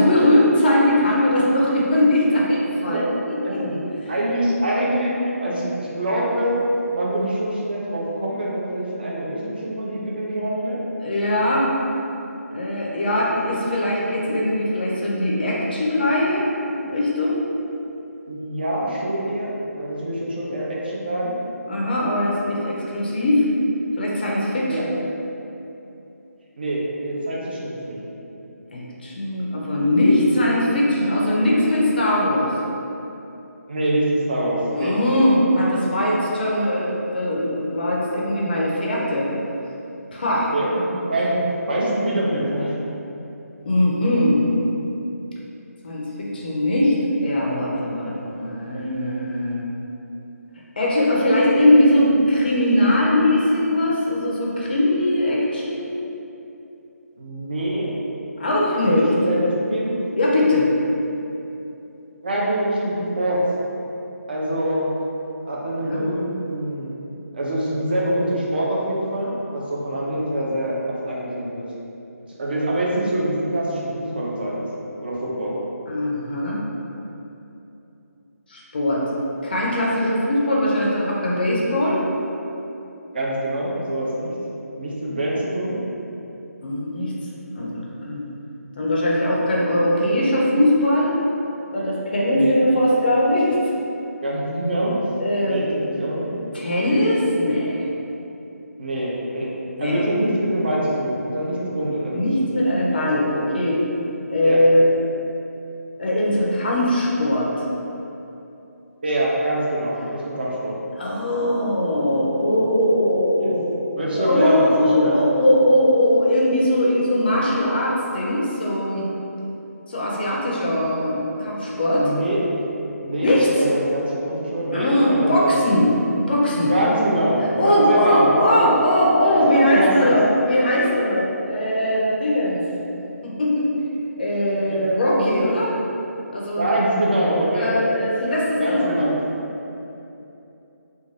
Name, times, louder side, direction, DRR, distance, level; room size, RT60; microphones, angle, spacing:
voice 1, 0.0-4.1 11.0-11.7 12.5-17.4 21.7-23.5 24.0-24.8 28.7-32.5 34.7-39.3 40.1-40.5 43.6-44.4 45.8-47.0 47.2-49.6 50.8-55.9 58.4-59.1 60.2-60.7 65.8-66.0 75.9-76.6 78.5-79.1 79.4-82.1 86.6-87.1 87.6-88.2 88.8-91.2 91.7-93.5 95.2-95.6 96.5-97.9 99.8-100.0 102.1-103.8 104.3-104.8 106.0-107.5 111.0-113.6 114.3-119.1 119.9-122.1 123.2-123.6 124.7-125.9 126.3-126.7 127.6-132.6 133.2-133.7 134.2-135.8 136.3-136.6 137.6-139.0, left 1 dB, 35° left, -4 dB, 0.4 m, -20 dB
voice 2, 2.9-3.8 4.1-6.6 6.9-10.8 18.3-21.4 24.7-24.8 26.6-28.0 33.7-34.9 40.5-42.8 57.2-57.9 58.9-60.0 62.2-63.4 64.3-64.9 65.4-67.0 67.3-71.7 72.4-74.7 75.0-75.6 83.1-84.3 84.8-85.8 92.3-92.5 94.2-95.0 95.5-96.3 98.8-99.5 99.8-102.2 103.0-103.4 104.4-104.6 109.0-110.8 113.4-113.5 114.0-115.3 122.0-122.4 123.0-123.3 123.5-125.5 125.9-126.0 126.7-128.7 129.2-130.1 134.4-134.8 136.6-137.7 138.6-139.2, right 1 dB, 35° right, -4 dB, 0.5 m, -24 dB
2.5 x 2.2 x 3.2 m, 2.9 s
hypercardioid pair, 175°, 9 cm